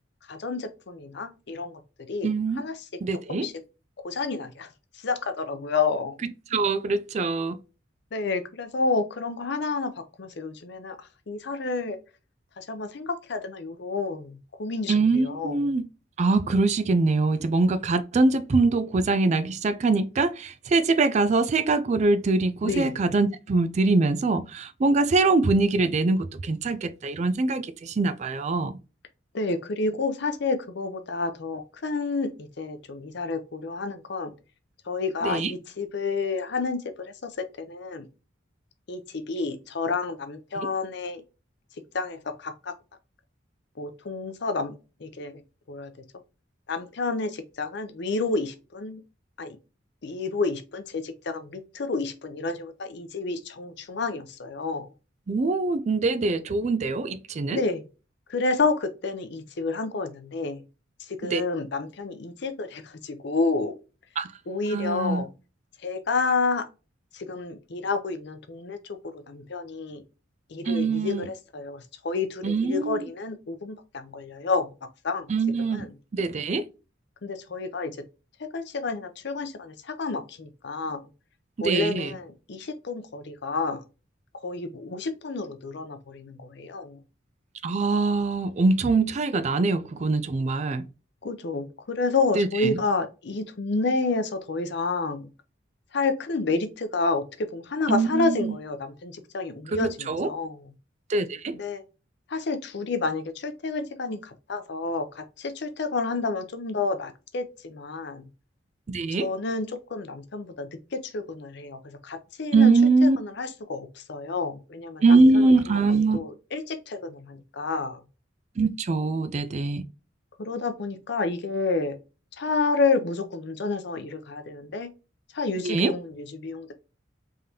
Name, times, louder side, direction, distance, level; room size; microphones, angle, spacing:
voice 1, 0.3-1.8 2.1-2.3 2.6-2.8 3.3-3.5 4.0-4.7 5.0-6.2 8.1-11.0 11.3-12.0 12.6-15.6 22.6-23.1 29.3-34.3 34.9-38.1 38.9-41.2 41.9-42.7 43.8-45.4 45.7-45.9 46.7-49.0 49.4-49.6 50.0-54.9 57.5-57.8 58.3-60.6 61.1-63.8 64.5-65.3 65.8-66.6 67.1-68.8 69.1-70.0 70.5-74.7 75.0-75.3 75.7-75.9 77.2-77.9 78.4-81.1 81.6-83.8 84.4-87.0 91.2-95.3 95.9-100.6 101.5-101.8 102.3-108.3 109.2-112.7 113.0-115.0 115.3-115.5 115.9-118.0 120.4-122.0 122.4-124.9 125.3-126.7, left 3 dB, 60° left, 0.6 m, -29 dB
voice 2, 2.2-2.6 3.0-3.5 6.5-7.6 14.9-15.8 16.2-28.7 35.2-35.5 40.6-40.7 55.3-57.6 61.2-61.4 64.2-64.3 64.7-65.2 70.6-71.3 72.4-73.0 75.3-76.7 81.6-82.2 87.6-90.8 92.4-92.8 97.9-98.6 99.7-100.3 101.1-101.6 108.9-109.3 112.5-113.2 115.0-116.2 118.6-119.8 125.6-125.9, right 3 dB, 35° right, 0.3 m, -23 dB
3.6 x 3.5 x 2.7 m
head